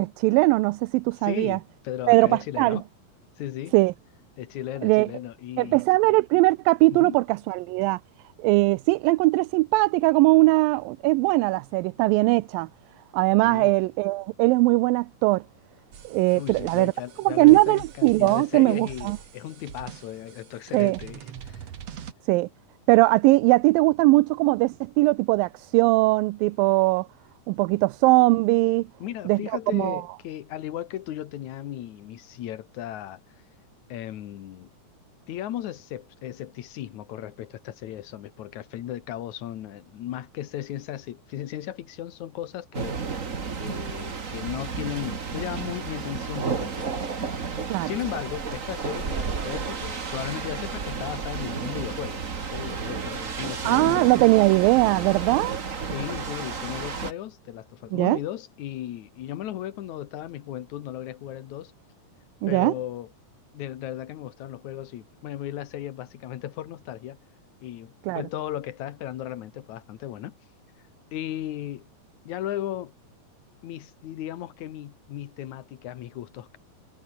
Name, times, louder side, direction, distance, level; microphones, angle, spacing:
voice 1, 0.0-1.6 2.1-2.8 3.7-3.9 4.8-5.1 5.6-8.0 8.4-12.7 13.1-15.4 16.0-16.9 17.3-19.2 20.7-21.0 22.3-22.5 22.9-27.1 27.5-28.9 29.3-29.4 29.7-30.0 47.7-47.9 53.6-55.6 57.9-58.2 62.4-62.7 68.1-68.2, right 21 dB, 85° right, 2.3 m, -20 dB
voice 2, 1.2-2.8 3.4-3.7 4.4-5.8 6.9-7.2 13.4-13.8 16.3-21.7 29.0-33.2 33.9-34.7 35.3-43.3 43.6-47.0 47.4-52.2 52.5-54.2 55.9-61.7 62.5-63.1 63.5-67.2 67.6-70.4 71.1-71.9 72.2-72.9 73.6-76.6, left 12 dB, 65° left, 2.4 m, -36 dB
Metal Riff, 15.9-22.1, right 9 dB, 50° right, 2.7 m, -44 dB
sound 1, 42.7-57.1, right 5 dB, 35° right, 1.4 m, -32 dB
omnidirectional pair, 4.0 m